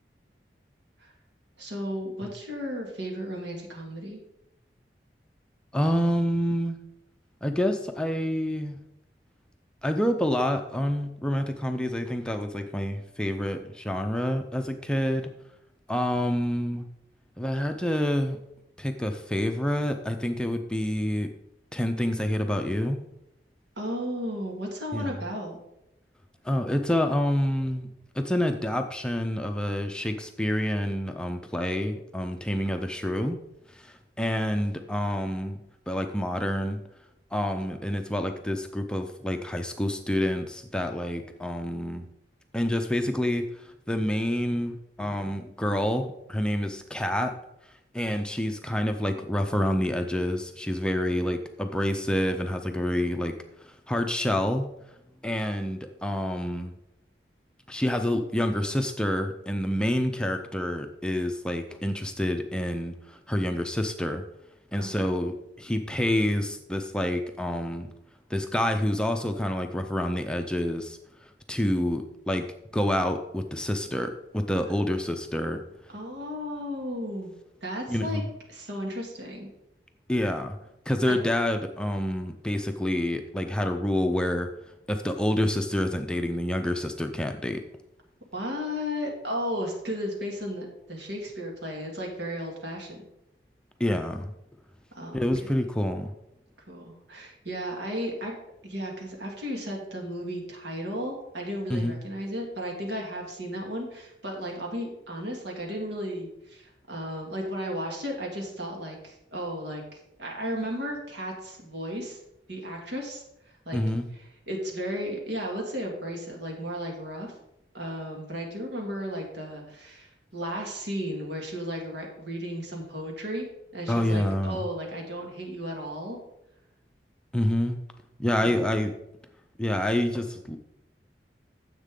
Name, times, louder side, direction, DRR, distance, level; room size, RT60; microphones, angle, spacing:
voice 1, 1.6-4.2 23.8-25.6 64.8-65.0 75.9-77.3 77.6-78.2 78.5-79.5 81.1-81.2 88.3-93.0 94.9-95.3 96.7-98.4 98.6-109.8 110.2-112.2 112.5-113.2 113.7-113.8 114.5-117.3 117.7-123.5 123.7-126.2 128.4-128.6, equal, 80° right, 0 dB, 2.3 m, -34 dB
voice 2, 5.7-6.8 7.4-8.8 9.8-15.3 15.9-16.9 17.4-18.4 18.8-21.3 21.7-23.0 24.9-25.1 26.4-33.4 33.7-35.6 35.9-36.8 37.3-42.1 42.5-47.4 47.9-54.7 55.2-56.7 57.7-64.2 64.7-67.9 68.3-75.6 77.9-78.2 80.1-80.6 80.9-84.5 84.9-87.6 93.8-94.3 95.1-96.1 101.7-102.0 113.7-114.1 123.9-124.6 127.3-127.8 128.2-128.9 129.6-130.6, left 1 dB, 5° left, 5 dB, 0.5 m, -28 dB
10.0 x 7.3 x 3.8 m, 0.83 s
head